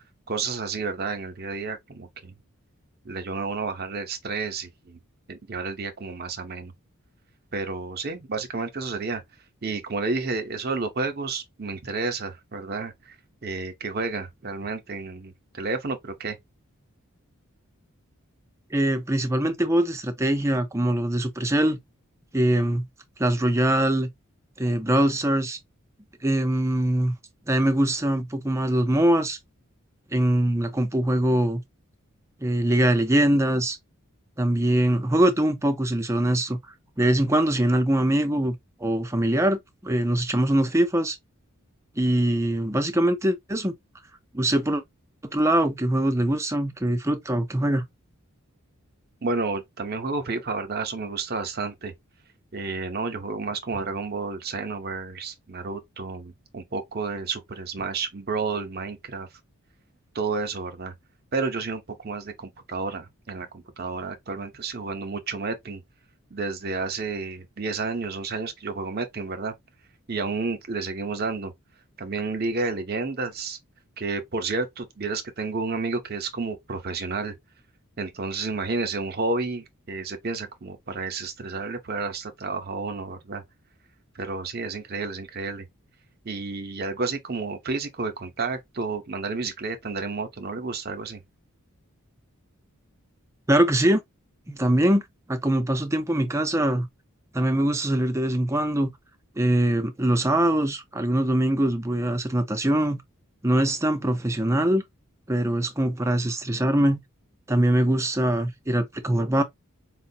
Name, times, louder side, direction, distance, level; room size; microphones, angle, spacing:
voice 1, 0.3-2.3 3.0-5.0 5.3-6.7 7.5-9.2 9.6-13.2 13.4-16.4 49.2-51.9 52.5-59.3 60.1-60.9 61.3-65.8 66.3-69.5 70.1-71.5 72.0-73.6 74.0-77.3 78.0-83.4 84.2-85.7 86.2-91.2, right 4 dB, 45° right, 0.7 m, -31 dB
voice 2, 18.7-21.8 22.3-22.9 23.2-24.1 24.6-25.6 26.2-27.1 27.5-29.4 30.1-31.6 32.4-33.8 34.4-36.6 37.0-41.2 42.0-43.7 44.3-44.8 45.2-47.8 93.5-94.0 94.5-95.0 95.3-96.9 97.3-98.9 99.4-103.0 103.4-104.8 105.3-107.0 107.5-109.4, right 1 dB, 15° right, 0.5 m, -23 dB
4.8 x 2.0 x 2.7 m
head